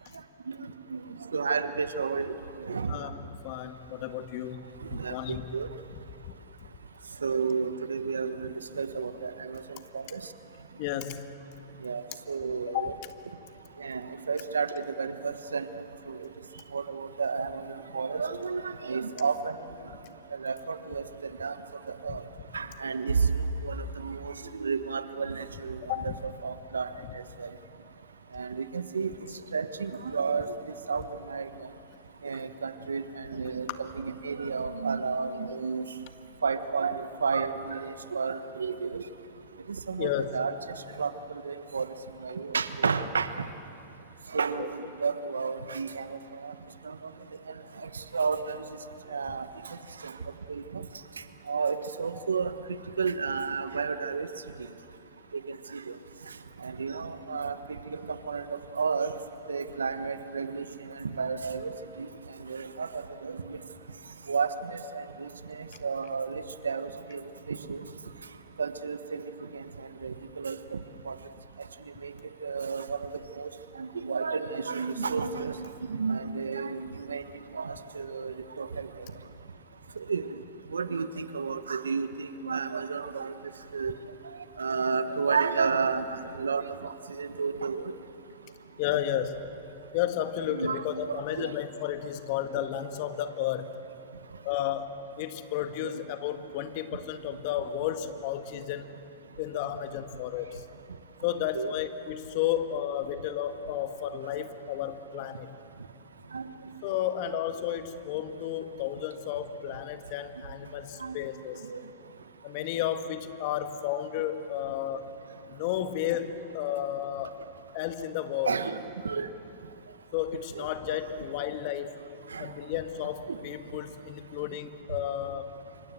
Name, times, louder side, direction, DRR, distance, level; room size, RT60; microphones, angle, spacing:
voice 1, 1.3-2.3 2.6-3.0 4.9-5.7 7.2-9.6 9.9-10.2 11.8-12.0 12.3-12.9 13.8-14.0 14.3-15.7 16.1-16.3 16.7-17.6 17.9-19.5 20.4-21.6 22.0-22.2 22.5-26.9 27.1-27.5 28.3-29.1 29.5-30.5 30.9-31.5 32.2-35.9 36.4-39.0 39.9-40.5 41.0-41.1 41.4-41.9 42.2-43.5 44.3-46.1 46.4-46.5 46.9-47.0 48.1-48.5 49.1-49.5 50.0-50.1 50.5-50.8 51.5-52.5 53.0-54.3 55.5-55.8 56.6-57.5 57.9-58.4 58.7-59.1 59.5-60.6 61.0-61.7 62.0-62.1 62.4-63.6 64.3-67.2 67.5-67.8 68.6-69.2 69.5-69.6 70.0-70.6 71.1-71.2 72.0-72.1 72.4-73.0 73.4-73.5 73.8-77.2 77.5-78.9 80.0-80.4 80.7-83.3 83.7-83.9 84.6-87.9 90.5-91.5 95.8-95.9 101.5-101.7 106.3-106.5 111.0-111.2 111.6-111.8 118.4-118.8 119.0-119.3 120.5-120.7 122.3-122.4 123.3-123.4, right 5 dB, 85° right, 11 dB, 1.3 m, -31 dB
voice 2, 2.9-5.5 5.9-6.0 10.8-11.3 12.7-13.0 22.1-22.2 25.9-26.2 30.9-31.0 40.0-40.3 44.6-44.7 47.8-47.9 88.8-89.5 89.9-93.7 94.4-98.9 99.4-100.6 101.2-105.5 106.8-111.6 112.4-115.1 115.5-117.4 117.7-118.6 120.1-122.0 122.4-125.6, left 11 dB, 55° left, 9 dB, 1.7 m, -32 dB
27.0 x 25.0 x 7.6 m, 2.7 s
hypercardioid pair, 105°, 0 cm